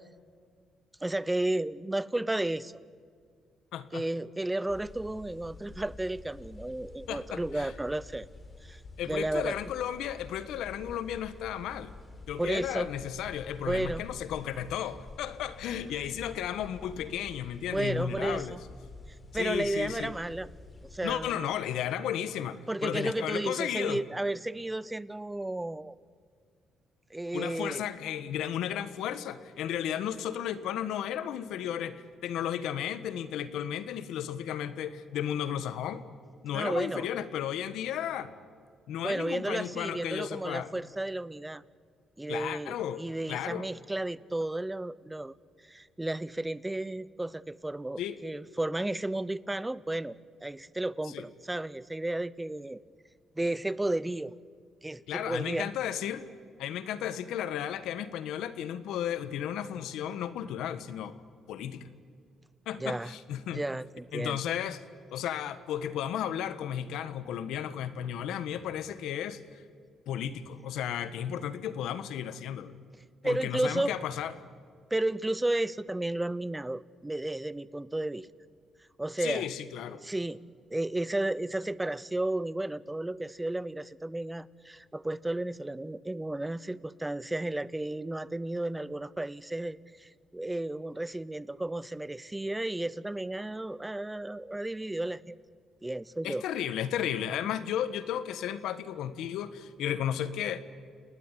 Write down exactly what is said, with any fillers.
O sea que no es culpa de eso, que el error estuvo en otra parte del camino, en, en otro lugar, no lo sé. El de la proyecto de la verdad. Gran Colombia, el proyecto de la Gran Colombia no estaba mal. Creo Por que era eso, necesario. El problema es que bueno, no se concretó. Y ahí sí nos quedamos muy pequeños, ¿me entiendes? Y bueno, por eso. vulnerables. Pero la Sí, idea sí, no era sí. mala. O No, sea, no, no, la idea era buenísima, porque pero qué es lo tenías que que tú haberlo dices, seguir, conseguido. haber seguido siendo Una fuerza, eh, eh, gran, una gran fuerza. En realidad nosotros los hispanos no éramos inferiores tecnológicamente, ni intelectualmente, ni filosóficamente del mundo anglosajón. No ah, éramos inferiores, bueno, pero hoy en día no hay bueno, ningún viéndolo país así, hispano que yo viéndolo como la sepa. fuerza de la unidad y de, y Claro, de esa claro. mezcla de todas lo- lo- las diferentes cosas que, formó, que Sí, forman ese mundo hispano, bueno, ahí sí te lo compro, sí. ¿sabes? Esa idea de que, de ese poderío que, que Claro, a mí me encanta podría, decir, a mí me encanta decir que la Real Academia Española tiene un poder, tiene una función no cultural, sino política. ya, ya, te entiendo. Entonces, o sea, porque podamos hablar con mexicanos, con colombianos, con españoles, a mí me parece que es político. O sea, que es importante que podamos seguir haciéndolo. Pero Porque no sabemos qué va a incluso, pasar. pero incluso eso también lo han minado de- desde mi punto de vista. O Sí, sea, sí, claro. sí, e- esa, esa separación y bueno, todo lo que ha sido la migración también ha, ha puesto al venezolano en, en unas circunstancias en las que no ha tenido en algunos países eh, un recibimiento como se merecía y eso también ha, ha- ha dividido a la gente, pienso Es yo. terrible, es terrible. Además, yo, yo tengo que ser empático contigo y reconocer que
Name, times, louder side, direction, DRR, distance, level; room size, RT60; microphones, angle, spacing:
voice 1, 1.0-2.7 3.9-8.3 8.6-9.6 12.4-12.9 13.6-14.0 17.7-18.6 19.3-20.5 20.9-21.5 22.7-26.0 27.1-27.8 36.5-37.1 39.0-41.6 42.2-45.3 45.6-52.8 53.4-54.3 54.8-55.7 62.8-63.1 63.5-64.4 73.2-73.9 74.9-78.3 79.0-79.5 80.0-80.4 80.7-95.4 95.8-96.4, right 1 dB, 10° right, 19 dB, 0.7 m, -33 dB
voice 2, 3.7-4.0 7.1-7.7 9.0-11.9 12.3-18.6 19.3-20.1 21.0-24.0 27.3-36.0 36.4-38.3 38.9-40.7 42.3-43.0 43.3-43.7 48.0-48.2 51.1-51.2 55.1-56.3 56.6-61.2 61.5-61.9 62.6-63.6 64.1-64.8 65.1-69.6 70.1-72.7 73.2-74.4 79.2-80.0 96.2-100.6, left 10 dB, 85° left, 13 dB, 1.4 m, -34 dB
sound 1, 4.7-21.3, left 3 dB, 35° left, 3.8 m, -48 dB
30.0 x 19.0 x 10.0 m, 2.1 s
cardioid pair, 90°, 0 cm